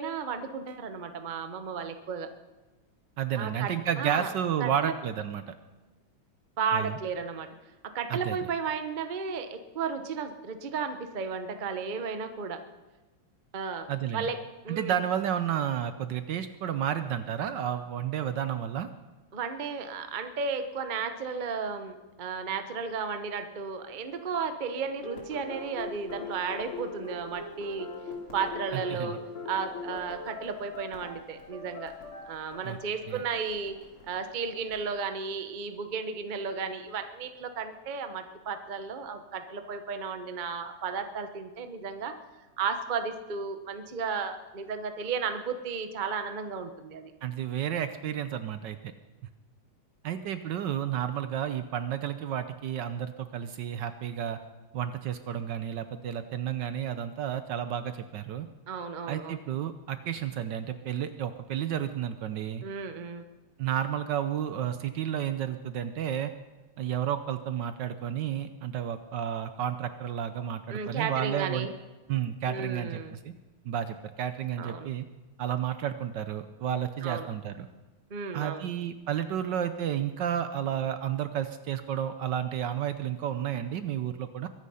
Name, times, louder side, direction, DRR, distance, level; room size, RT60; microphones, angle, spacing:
voice 1, 0.0-2.3 3.4-3.7 4.0-4.3 4.6-4.9 6.6-7.5 7.9-12.6 13.5-14.4 14.6-15.0 19.3-27.9 28.3-29.2 29.4-31.9 32.3-33.8 34.1-42.1 42.6-47.1 58.7-59.4 62.6-63.2 70.7-71.7 72.4-73.1 74.6-74.9 77.0-77.3 78.1-78.7, right 5 dB, 35° right, 8 dB, 0.7 m, -34 dB
voice 2, 3.2-5.5 6.7-6.9 8.1-8.4 13.9-14.3 14.7-18.9 28.7-29.1 32.6-32.8 33.1-33.2 47.2-48.9 50.0-54.4 54.7-58.5 59.1-62.6 63.6-66.3 66.8-71.7 72.1-73.3 73.6-75.0 75.4-77.7 78.3-84.5, right 9 dB, 65° right, 10 dB, 1.2 m, -31 dB
sound 1, 25.0-34.8, left 3 dB, 85° left, 3.9 m, -42 dB
22.5 x 9.9 x 5.6 m, 1.2 s
omnidirectional pair, 2.3 m